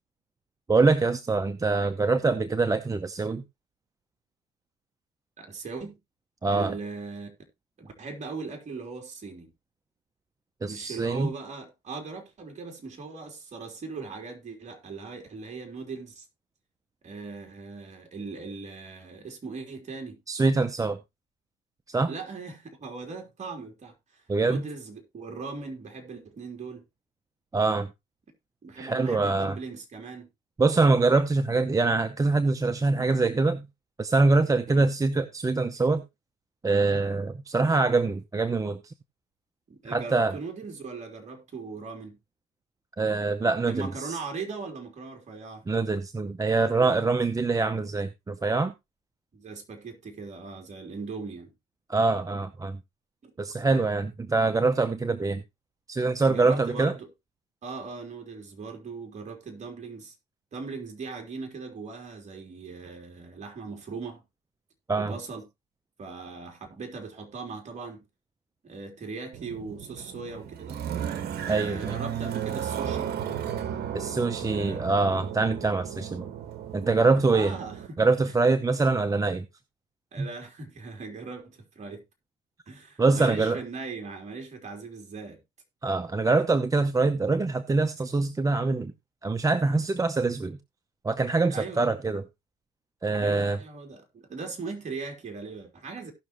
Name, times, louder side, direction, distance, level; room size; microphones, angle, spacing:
voice 1, 0.7-3.4 6.4-6.8 10.6-11.3 20.3-21.0 21.9-22.1 24.3-24.6 27.5-27.9 28.8-29.6 30.6-33.7 34.0-36.0 36.6-38.9 39.8-40.4 43.0-44.2 45.7-48.7 51.9-52.8 53.4-55.4 55.9-56.9 64.9-65.1 71.5-72.0 73.9-76.3 76.7-77.6 78.0-79.5 80.2-80.3 83.0-83.6 85.8-88.9 89.2-90.6 91.0-92.2 93.0-93.6, right 3 dB, 20° right, 0.7 m, -24 dB
voice 2, 5.4-6.0 6.5-7.3 7.8-9.5 10.6-16.3 17.0-20.2 22.1-26.8 28.6-30.3 34.7-34.9 39.7-42.2 43.7-45.6 46.8-47.1 49.3-51.5 53.2-53.3 56.3-57.1 57.6-60.2 60.5-64.2 64.9-65.5 66.0-68.0 68.6-70.8 71.4-73.1 74.5-74.9 75.8-75.9 77.3-78.0 80.1-82.0 82.7-85.4 91.5-91.9 93.2-96.1, right 4 dB, 40° right, 3.5 m, -39 dB
sound 1, 69.3-77.9, right 9 dB, 60° right, 1.5 m, -34 dB
17.0 x 6.2 x 3.0 m
cardioid pair, 105°, 18 cm